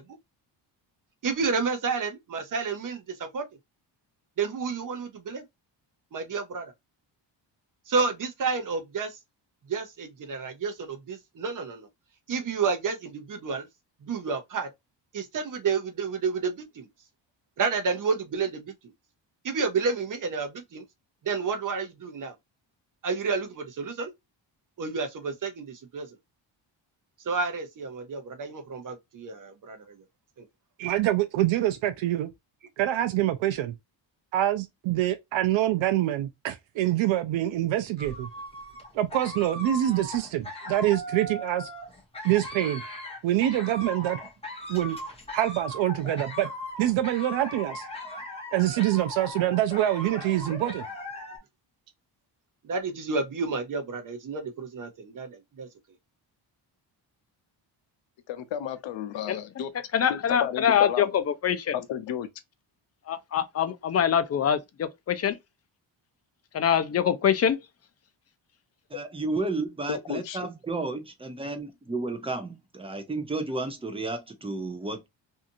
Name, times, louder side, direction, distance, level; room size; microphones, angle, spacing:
voice 1, 1.2-3.4 4.4-5.4 6.1-6.7 7.9-9.1 9.7-11.9 12.3-13.7 14.0-14.7 15.1-16.9 17.6-18.7 19.4-20.8 21.2-22.3 23.0-24.1 24.8-26.1 27.3-30.0 52.6-55.7, right 5 dB, 45° right, 0.7 m, -30 dB
voice 2, 30.8-32.3 32.8-33.7 34.3-38.3 38.9-41.7 42.2-42.8 43.2-44.2 44.7-45.0 45.3-46.5 46.8-47.8 48.5-50.9, right 13 dB, 85° right, 0.6 m, -25 dB
sound 1, 38.0-51.4, left 1 dB, 15° left, 0.9 m, -39 dB
voice 3, 58.3-59.7 60.1-61.1 61.7-62.3 69.9-70.4, left 9 dB, 75° left, 0.7 m, -32 dB
voice 4, 59.9-61.1 61.4-61.7 63.1-64.6 65.2-65.3 66.5-67.6, left 8 dB, 35° left, 0.4 m, -23 dB
voice 5, 68.9-75.1, right 3 dB, 15° right, 0.5 m, -32 dB
2.7 x 2.4 x 2.6 m
cardioid pair, 130°, 45 cm